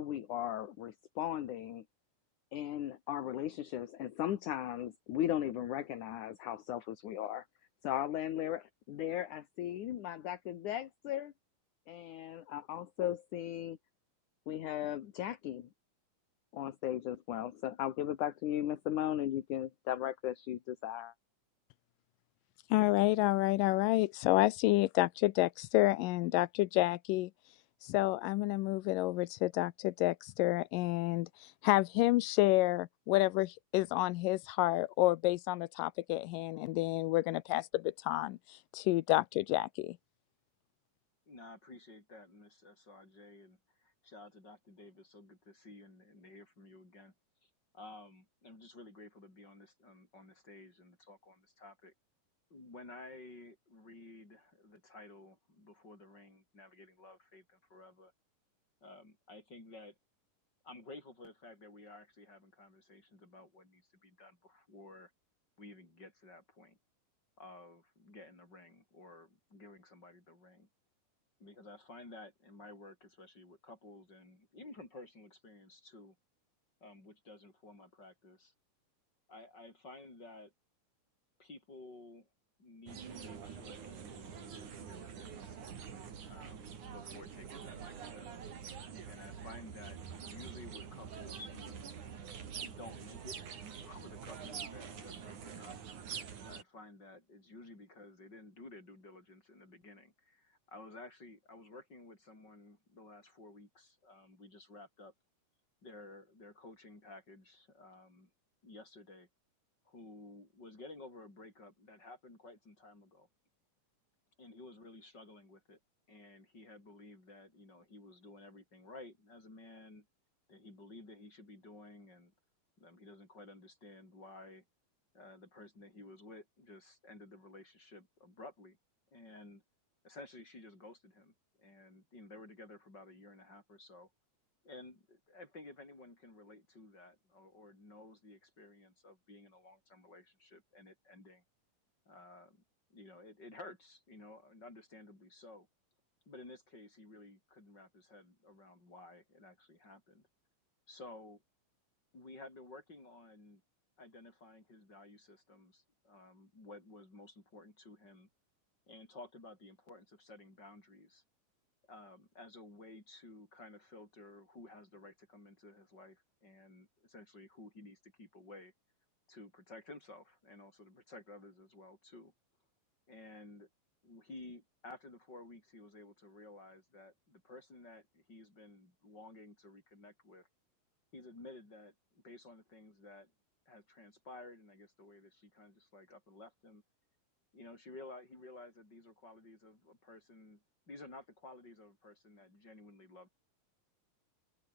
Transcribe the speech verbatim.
we are responding in our relationships, and sometimes we don't even recognize how selfish we are. So I'll land there. I see my Doctor Dexter, and I also see we have Jackie on stage as well. So I'll give it back to you, Miz Simone, and you can direct as you desire. All right, all right, all right. So I see Doctor Dexter and Doctor Jackie. So I'm going to move it over to Doctor Dexter and have him share whatever is on his heart or based on the topic at hand. And then we're going to pass the baton to Doctor Jackie. No, I appreciate that, Miz S R J, and shout out to Doctor Davis. So good to see you and, and to hear from you again. Um, I'm just really grateful to be on this um, on the stage and to talk on this topic. When I read the title, Before the Ring, Navigating Love, Faith, and Forever, um, I think that I'm grateful for the fact that we are actually having conversations about what needs to be done before we even get to that point of getting a ring or giving somebody the ring. Because I find that in my work, especially with couples and even from personal experience too, um, which does inform my practice, I, I find that people need to be before taking that next step. And I find that usually with couples don't with a couple that I find that it's usually because they didn't do their due diligence in the beginning. I was actually I was working with someone the last four weeks. Um, we just wrapped up their their coaching package um, yesterday, who was getting over a breakup that happened quite some time ago. And he was really struggling with it. And he had believed that, you know, he was doing everything right as a man, that he believed that he should be doing. And um, he doesn't quite understand why uh, the person that he was with just ended the relationship abruptly. And essentially, she just ghosted him. And, you know, they were together for about a year and a half or so. And I think if anyone can relate to that or, or knows the experience of being in a long-term relationship and it ending, um, you know, it, it hurts, you know, understandably so. But in this case, he really couldn't wrap his head around why it actually happened. So we had been working on identifying his value systems, um, what was most important to him, and talked about the importance of setting boundaries um, as a way to kind of filter who has the right to come into his life and essentially who he needs to keep away to protect himself and also to protect others as well too. And he, after the four weeks, he was able to realize that the person that he's been longing to reconnect with, he's admitted that based on the things that has transpired and I guess the way that she kind of just like up and left him, you know, she realized he realized that these are qualities of a person. These are not the qualities of a person that genuinely loved.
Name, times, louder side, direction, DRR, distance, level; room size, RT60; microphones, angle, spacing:
voice 1, 0.0-1.8 2.5-7.4 7.8-11.3 11.9-13.8 14.5-15.7 16.5-21.1, left 12 dB, 70° left, 2.8 m, -36 dB
voice 2, 22.7-27.3 27.8-40.0, left 18 dB, 85° left, 2.4 m, -29 dB
voice 3, 41.3-47.1 47.4-51.9 52.5-58.1 58.8-59.9 60.6-65.1 65.6-66.8 67.4-70.7 71.4-76.2 76.8-78.5 79.3-80.5 81.4-82.3 82.6-85.6 86.2-88.3 89.1-91.9 92.6-93.4 93.8-95.8 96.4-105.1 105.8-108.3 108.6-109.3 109.8-113.3 114.4-115.8 116.1-120.1 120.5-122.3 122.8-124.6 125.1-128.8 129.1-129.6 130.0-134.1 134.6-141.4 142.1-142.6 142.9-145.7 146.3-150.3 150.9-151.4 152.1-153.6 154.0-158.3 158.9-161.2 161.9-168.7 169.3-172.3 173.1-173.7 174.0-180.5 181.1-183.3 183.7-186.8 187.5-193.3, left 2 dB, 30° left, 8.2 m, -54 dB
sound 1, 82.9-96.6, right 7 dB, 65° right, 4.4 m, -46 dB
open air
omnidirectional pair, 3.8 m